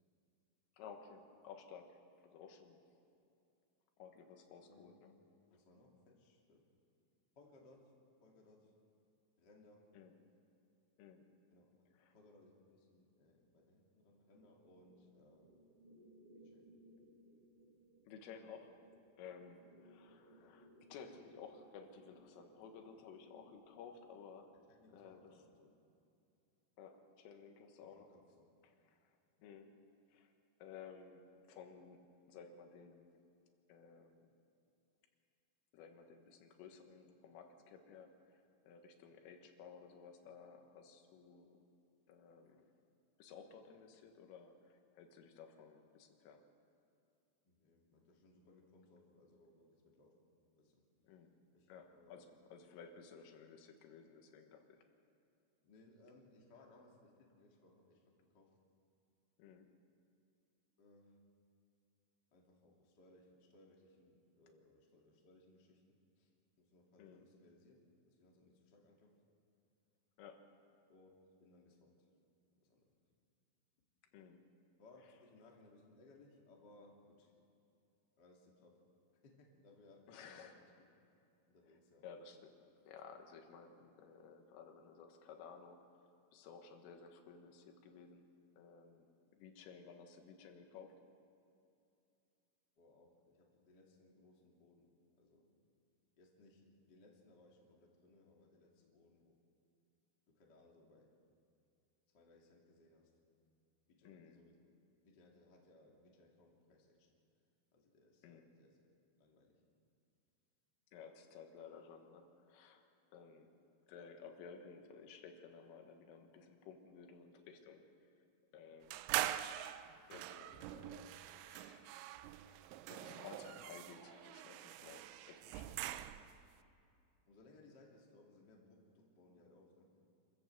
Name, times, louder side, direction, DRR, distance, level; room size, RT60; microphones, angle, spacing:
voice 1, 0.8-2.8 4.0-5.1 9.9-10.1 11.0-11.3 12.0-12.1 18.1-18.7 19.2-24.5 24.9-25.3 26.8-28.1 28.9-29.0 29.4-29.7 30.1-30.3 30.6-31.2 31.5-33.1 33.7-34.3 35.7-38.4 38.7-41.6 42.1-42.7 43.2-46.4 51.0-51.3 51.7-54.8 59.4-59.7 67.0-67.2 70.2-70.5 74.1-74.4 80.1-80.6 82.0-82.5 82.9-85.8 86.3-88.2 88.6-89.1 89.4-91.0 104.0-104.4 108.2-108.5 110.9-112.8 113.1-113.5 113.9-117.9 118.5-119.1 120.1-122.3 122.9-126.0, left 6 dB, 85° left, 5 dB, 4.1 m, -56 dB
voice 2, 4.5-5.0 5.5-6.6 7.3-7.9 8.2-8.7 9.4-10.0 11.5-11.7 12.1-15.6 16.3-16.7 20.4-20.6 24.7-25.8 27.8-28.5 47.4-50.2 50.6-50.8 51.5-52.3 55.6-58.0 58.3-58.6 60.8-61.2 62.3-66.3 66.6-69.1 70.9-72.1 72.6-72.9 74.8-77.3 78.2-78.8 79.2-80.9 81.5-82.1 92.8-95.5 96.2-99.4 100.3-101.2 102.1-103.2 103.9-104.8 105.0-107.1 107.7-108.8 109.2-109.6 127.3-129.9, left 2 dB, 30° left, -1 dB, 2.1 m, -65 dB
sound 1, 14.4-24.2, right 1 dB, 45° right, 2.1 m, -65 dB
sound 2, 118.9-126.4, right 13 dB, 85° right, 3.2 m, -44 dB
26.5 x 14.5 x 7.7 m, 2.6 s
omnidirectional pair, 5.6 m